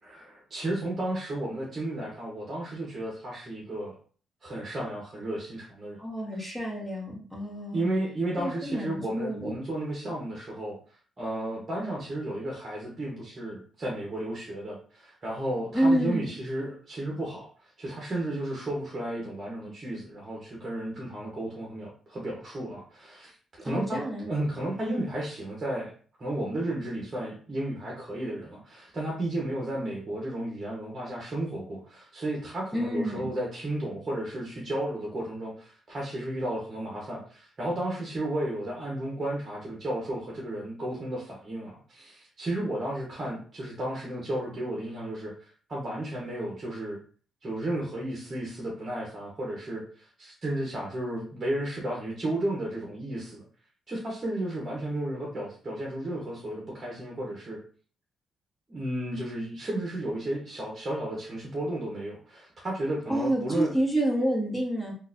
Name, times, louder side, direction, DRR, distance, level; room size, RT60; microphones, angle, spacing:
voice 1, 0.0-3.9 4.4-6.0 7.7-10.8 11.2-23.3 23.6-25.9 26.2-47.0 47.4-53.4 53.9-57.6 58.7-63.7, right 1 dB, 30° right, -3 dB, 1.2 m, -33 dB
voice 2, 6.0-7.8 8.4-9.5 15.7-16.3 23.6-24.3 32.7-33.3 63.1-64.9, right 1 dB, 10° left, -2 dB, 1.4 m, -28 dB
3.8 x 2.5 x 2.6 m, 0.43 s
cardioid pair, 90°, 0 cm